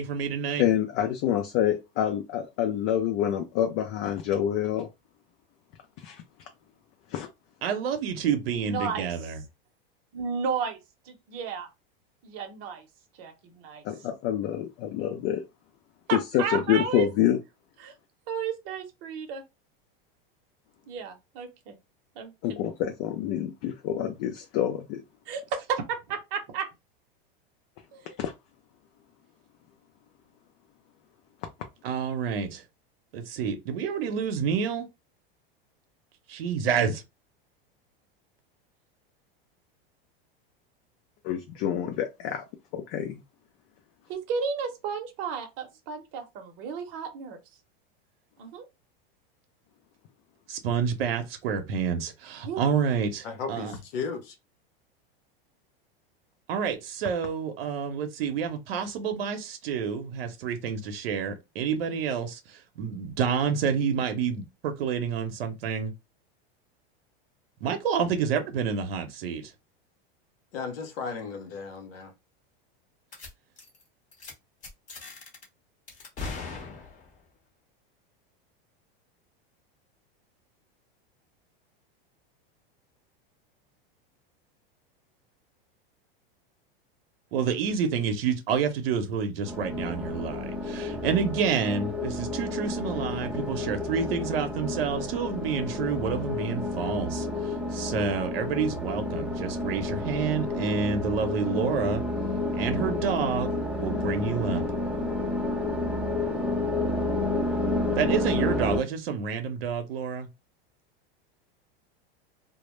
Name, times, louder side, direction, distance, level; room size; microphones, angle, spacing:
voice 1, 0.0-0.6 7.6-9.4 31.8-32.6 33.1-34.9 36.3-37.0 50.5-53.8 56.5-65.9 67.6-69.4 87.3-102.0 102.5-104.7 108.0-110.3, right 6 dB, 80° right, 0.7 m, -29 dB
voice 2, 0.6-4.9 6.0-6.2 7.1-7.3 13.8-15.4 16.1-17.4 22.4-25.0 28.2-28.3 41.2-42.4 42.7-43.2, left 10 dB, 45° left, 0.4 m, -27 dB
voice 3, 8.6-9.1 10.1-10.8 11.1-11.7 12.2-12.9 13.2-13.8 16.1-17.1 17.8-17.9 18.3-19.4 20.9-21.7 22.2-22.6 25.3-26.7 27.9-28.2 44.1-47.4 48.4-48.6 52.4-52.6, right 6 dB, 50° right, 0.8 m, -33 dB
voice 4, 53.2-54.3 70.5-72.1, left 5 dB, 75° left, 0.8 m, -35 dB
sound 1, 73.1-73.3 73.6-73.8 74.1-74.3 74.6-75.4 75.9-77.2, left 4 dB, 25° left, 1.0 m, -39 dB
sound 2, 89.4-108.8, left 2 dB, 5° right, 0.6 m, -30 dB
2.1 x 2.0 x 3.0 m
supercardioid pair, 125°, 29 cm